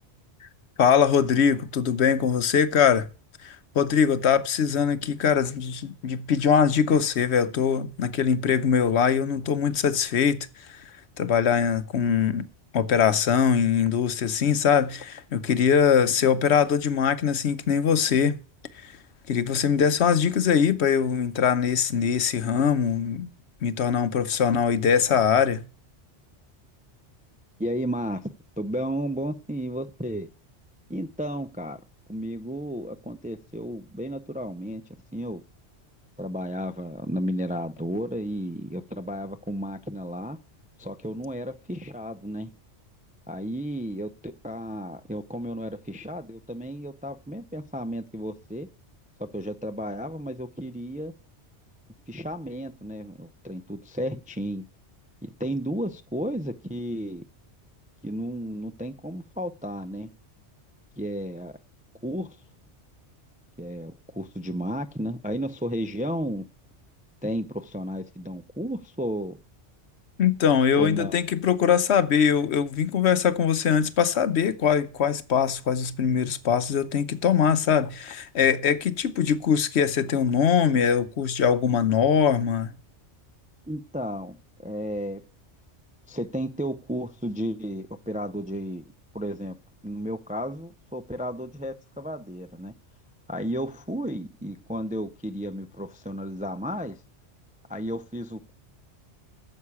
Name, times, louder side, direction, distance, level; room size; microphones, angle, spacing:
voice 1, 0.8-3.1 3.4-10.8 11.2-12.5 12.7-18.4 18.8-18.9 19.3-23.3 23.6-25.6 70.2-82.7, left 7 dB, 70° left, 1.0 m, -22 dB
voice 2, 27.6-28.3 28.6-30.3 30.9-31.8 32.1-34.8 35.1-35.4 36.2-40.4 40.8-42.5 43.3-48.7 49.2-51.1 52.1-54.6 55.2-57.2 58.0-60.1 61.0-61.5 62.0-62.3 63.6-66.4 67.2-69.4 70.8-71.2 83.7-85.2 86.1-89.6 89.8-92.7 93.3-97.0 97.7-98.5, equal, 10° right, 0.3 m, -33 dB
9.4 x 7.3 x 8.5 m
omnidirectional pair, 1.2 m